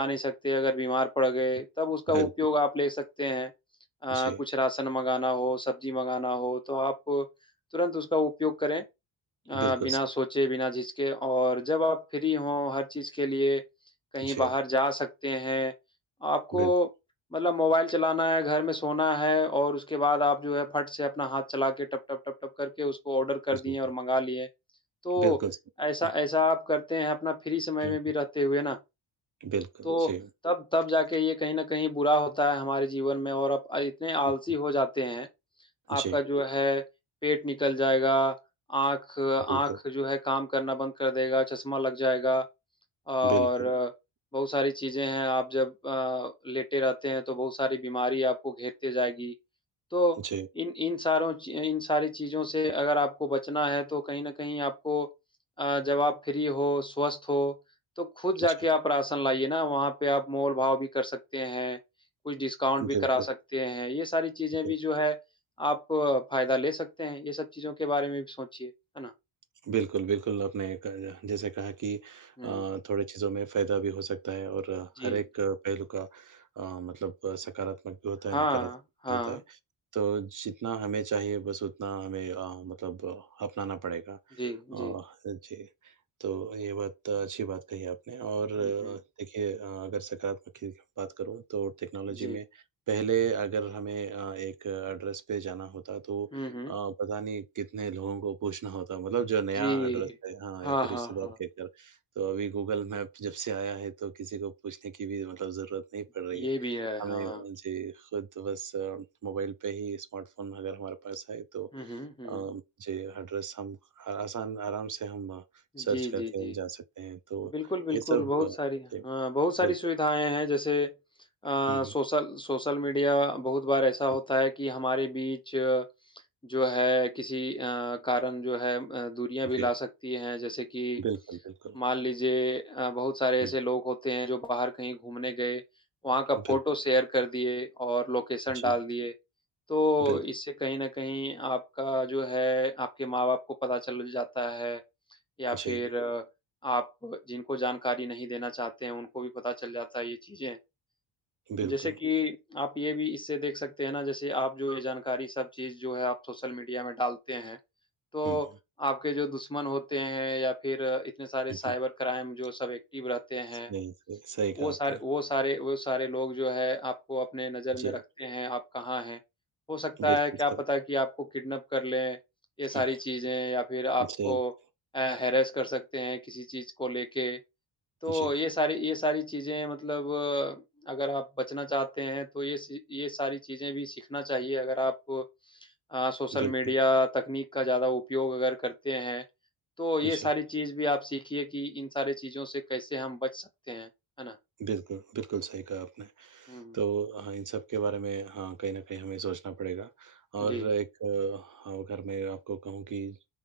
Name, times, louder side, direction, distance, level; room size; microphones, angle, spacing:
voice 1, 0.0-3.5 4.0-7.3 7.7-8.9 9.5-13.6 14.1-15.7 16.2-16.9 17.3-24.5 25.0-25.4 25.8-28.8 29.8-30.1 30.4-35.3 35.9-36.9 37.2-38.4 38.7-42.5 43.1-43.9 44.3-49.3 49.9-50.2 50.6-55.1 55.6-57.6 58.0-61.8 62.2-63.3 63.5-65.2 65.6-69.1 72.4-72.6 75.0-75.2 78.3-78.8 79.1-79.4 84.4-85.0 88.6-88.9 92.2-92.4 96.3-96.7 99.6-100.0 100.6-101.3 106.3-107.4 111.7-112.4 115.7-116.5 117.5-121.0 121.4-125.9 126.4-131.0 131.7-135.6 136.0-139.1 139.7-144.8 145.4-146.2 146.6-150.6 151.7-157.6 158.1-158.5 158.8-163.7 164.6-169.2 169.7-172.2 172.6-174.5 174.9-177.4 178.0-185.3 185.9-189.2 189.8-193.9 194.2-194.4 196.5-196.8 200.4-200.7, left 1 dB, 10° left, 0.7 m, -29 dB
voice 2, 4.1-4.4 9.5-10.0 14.2-14.5 16.5-16.7 23.5-23.8 25.2-25.5 27.8-28.0 29.4-30.3 35.9-36.2 39.5-39.8 43.2-43.7 50.2-50.5 62.8-63.3 64.6-64.7 69.6-78.7 79.1-79.4 79.9-84.5 84.7-85.9 86.2-106.7 107.0-112.0 112.2-115.4 115.8-117.5 117.9-118.6 118.9-119.0 119.6-119.7 121.7-121.9 129.6-129.7 131.0-131.8 133.4-133.5 136.5-136.6 138.5-138.7 140.1-140.2 145.5-145.9 151.5-151.9 158.2-158.4 161.5-161.7 163.7-165.0 167.8-168.0 170.0-170.2 170.5-170.6 172.7-172.8 174.2-174.4 178.1-178.3 186.3-186.7 190.0-190.3 194.6-203.2, right 7 dB, 40° right, 0.7 m, -33 dB
5.4 x 3.9 x 4.9 m
wide cardioid pair, 175°, 47 cm